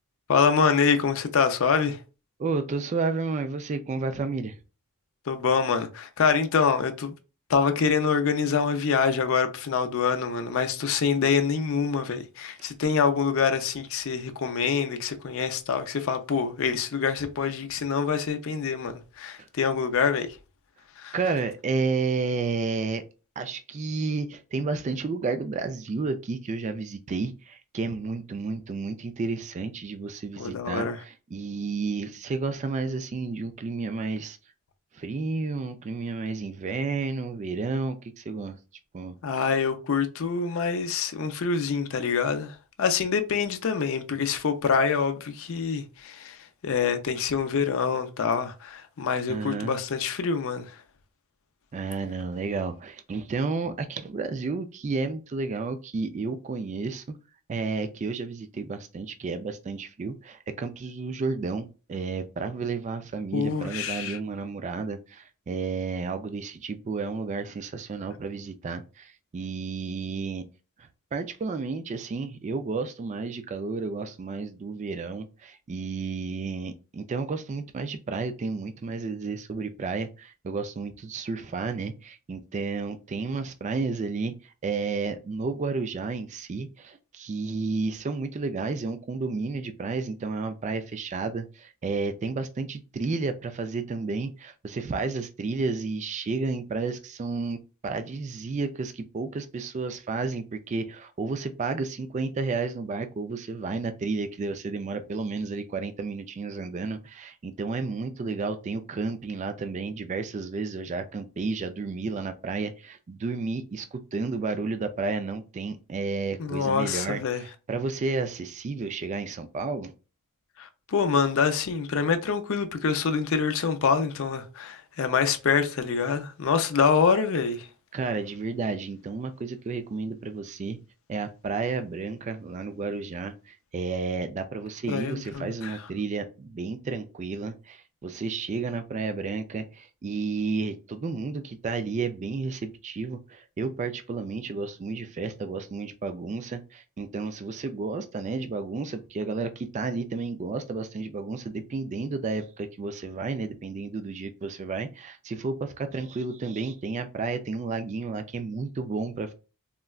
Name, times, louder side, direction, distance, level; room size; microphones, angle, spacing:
voice 1, 0.3-2.0 5.3-7.1 7.5-20.3 21.0-21.1 30.4-31.0 39.2-46.4 46.6-50.6 63.3-64.2 116.4-117.4 120.6-127.7 134.9-135.8, left 5 dB, 65° left, 0.4 m, -25 dB
voice 2, 2.4-4.6 19.4-19.5 21.1-23.0 23.4-34.4 34.9-38.6 38.9-39.1 49.3-49.8 51.7-57.2 57.5-70.4 71.1-97.6 97.8-113.9 114.1-119.9 127.9-130.8 131.1-159.3, right 4 dB, 35° right, 0.3 m, -31 dB
3.7 x 2.1 x 2.3 m
head